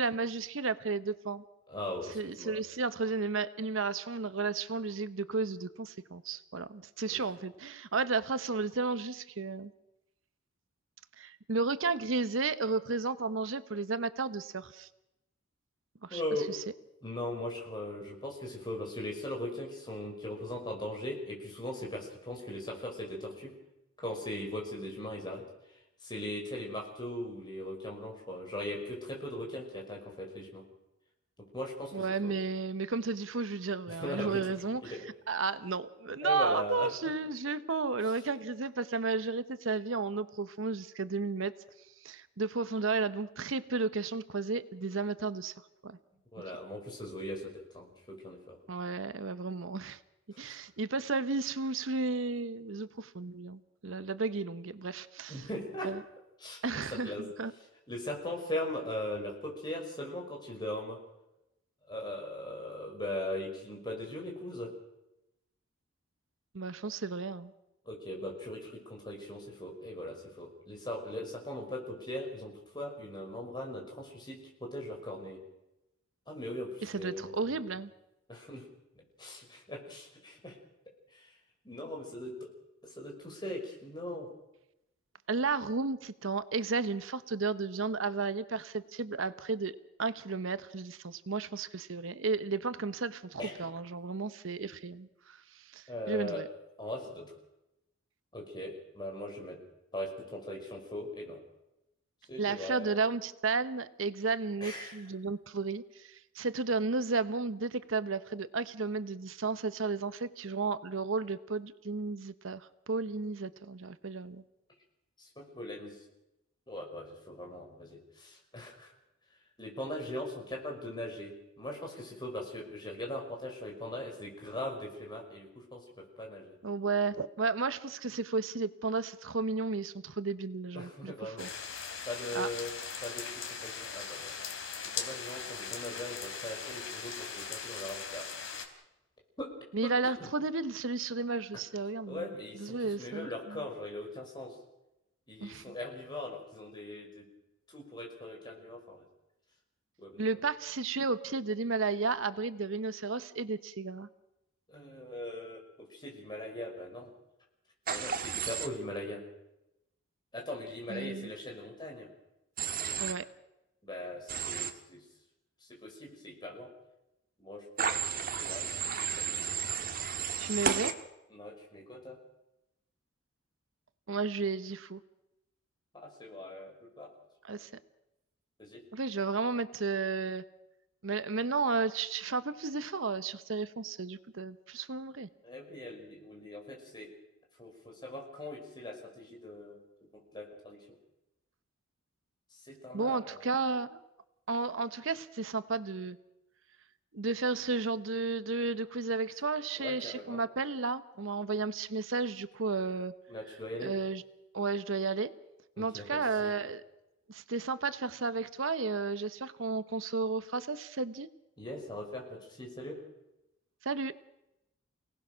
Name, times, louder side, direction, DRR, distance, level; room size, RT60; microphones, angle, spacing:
voice 1, 0.0-1.4 2.1-9.7 11.2-14.9 16.0-16.2 16.5-16.6 31.9-35.0 35.3-41.5 42.0-45.5 45.8-46.0 48.7-50.0 50.4-55.4 55.8-56.0 56.6-57.5 66.5-67.5 76.8-77.9 85.3-95.4 95.6-96.4 102.4-114.4 126.6-131.5 132.3-132.5 139.7-142.3 142.6-143.6 145.4-145.7 150.2-154.1 160.9-161.3 163.0-163.2 170.4-170.9 174.1-175.0 177.4-177.7 178.9-180.4 181.0-185.3 192.9-194.0 194.5-196.2 197.1-203.1 203.8-204.2 204.5-205.3 205.8-206.8 207.3-211.3 213.8-214.1, right 4 dB, 80° right, 13 dB, 0.9 m, -33 dB
voice 2, 1.7-2.6 7.1-7.2 16.1-16.5 17.0-23.5 24.0-25.4 25.7-30.6 31.5-32.4 33.9-34.5 34.8-35.0 36.2-36.9 38.0-38.1 46.3-48.6 50.3-50.6 55.3-55.9 56.4-57.2 57.9-61.0 61.9-64.7 67.8-75.4 76.3-77.7 78.3-78.7 79.0-80.6 81.1-81.4 81.6-82.5 82.8-84.3 93.4-93.6 95.9-96.4 96.8-97.3 98.3-99.6 99.9-101.4 102.3-102.9 104.6-105.0 115.2-116.0 116.7-118.9 119.6-125.8 126.2-126.5 130.7-131.5 132.1-132.7 133.0-133.3 133.6-134.3 134.9-138.3 139.4-139.5 139.8-140.1 142.1-144.6 145.3-147.2 147.7-149.1 150.0-150.3 154.7-157.1 157.9-159.2 160.3-162.1 163.8-165.0 165.6-166.7 167.4-168.6 171.3-172.2 175.9-177.1 177.5-177.7 178.6-178.8 185.4-187.1 187.6-189.8 190.1-190.8 192.5-193.5 199.8-200.4 203.3-203.9 205.8-206.0 206.4-206.5 211.6-213.0, left 1 dB, 20° left, 1 dB, 5.6 m, -40 dB
sound 1, 131.4-138.7, left 6 dB, 85° left, 3.3 m, -40 dB
Human voice / Train, 157.9-158.7 162.6-163.1 164.3-164.7 167.8-170.9, right 7 dB, 45° right, 1.6 m, -32 dB
29.0 x 18.5 x 6.3 m, 0.90 s
head